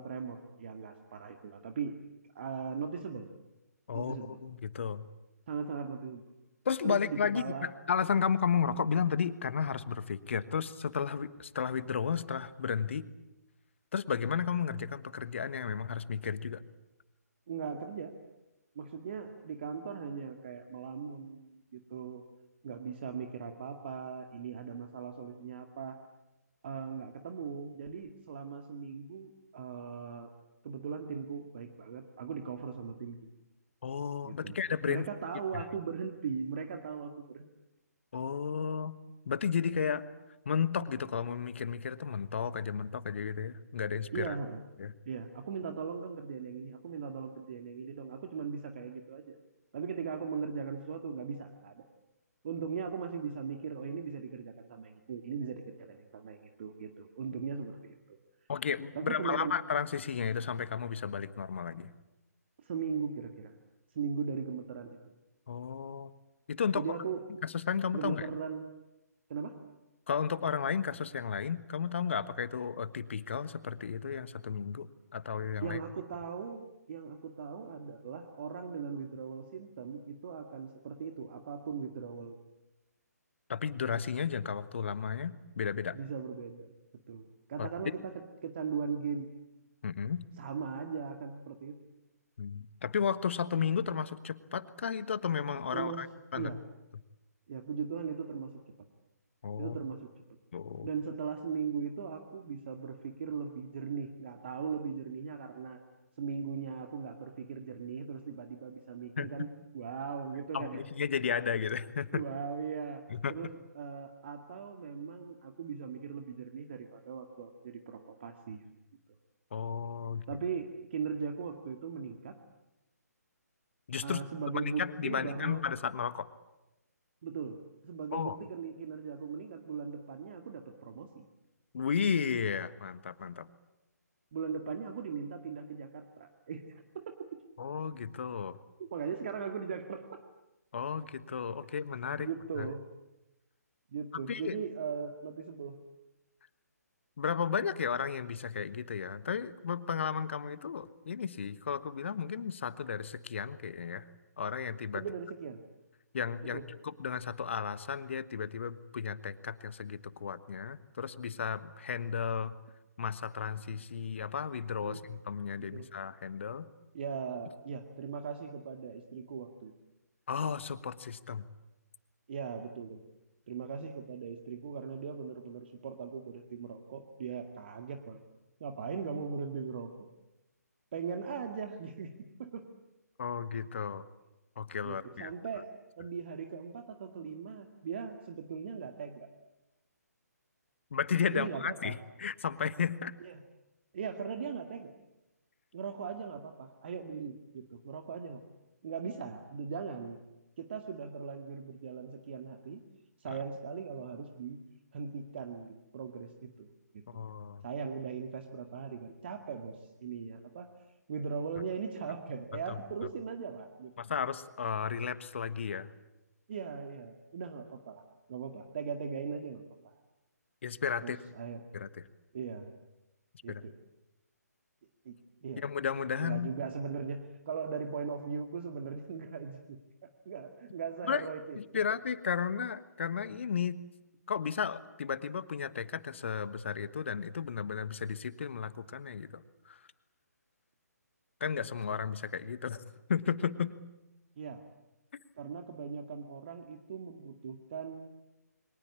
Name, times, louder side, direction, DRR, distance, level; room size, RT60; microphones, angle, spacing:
voice 1, 0.0-1.9 2.3-3.3 3.9-4.4 5.5-6.2 6.8-7.7 17.5-18.1 18.8-22.2 22.6-26.0 26.6-30.3 30.6-33.2 34.2-34.6 34.9-37.5 44.1-44.6 45.1-49.4 49.7-51.9 52.4-58.5 58.9-59.5 62.6-63.5 63.9-65.0 66.7-67.2 67.9-68.8 69.3-69.6 75.6-82.4 85.9-86.7 87.1-89.3 90.4-91.8 95.7-96.1 96.4-96.6 97.5-98.6 99.6-100.1 100.8-105.8 106.2-109.5 109.7-110.8 112.1-113.0 113.3-118.6 120.3-122.4 124.0-125.6 127.2-131.2 134.3-137.4 138.9-140.2 142.2-142.8 143.9-145.8 154.9-155.6 156.4-156.6 164.8-165.0 165.6-165.9 166.9-169.7 171.3-171.4 172.3-173.0 173.5-178.2 178.6-179.9 180.9-182.6 184.8-185.7 186.0-189.3 191.3-192.0 193.2-193.4 193.9-194.9 195.7-198.4 198.8-200.2 200.6-202.8 203.2-204.6 204.9-207.0 207.6-210.7 211.1-213.9 216.5-219.9 221.0-221.6 222.3-222.7 223.4-223.7 225.1-225.6 226.2-231.8 244.4-244.6 245.4-248.1, right 6 dB, 40° right, 5 dB, 2.1 m, -39 dB
voice 2, 3.9-5.0 6.6-13.0 13.9-16.6 33.8-35.1 35.5-35.6 38.1-38.9 39.2-40.0 40.4-44.3 44.8-44.9 58.5-61.9 65.5-66.1 66.5-66.8 67.4-68.2 70.1-75.8 83.5-86.0 87.6-87.9 89.8-90.2 92.4-96.1 96.3-96.5 99.4-99.8 100.5-100.9 109.2-109.5 110.5-112.2 113.1-113.3 119.5-120.2 123.9-124.2 124.6-126.3 128.1-128.4 131.7-133.5 137.6-138.6 140.7-142.3 142.6-142.7 144.1-144.6 147.2-154.0 154.4-155.0 156.1-156.6 157.0-162.5 163.0-166.7 170.3-171.4 183.2-184.0 184.6-185.3 190.9-193.1 203.3-203.4 207.1-207.6 212.7-212.8 214.0-215.9 220.6-221.2 221.7-221.9 223.5-223.6 225.6-226.5 231.1-231.2 231.6-233.8 234.3-239.8 241.4-242.8 243.1-243.7 245.1-245.2, left 7 dB, 45° left, 15 dB, 1.4 m, -33 dB
28.5 x 24.0 x 8.6 m, 0.97 s
figure-of-eight pair, 140°, 9 cm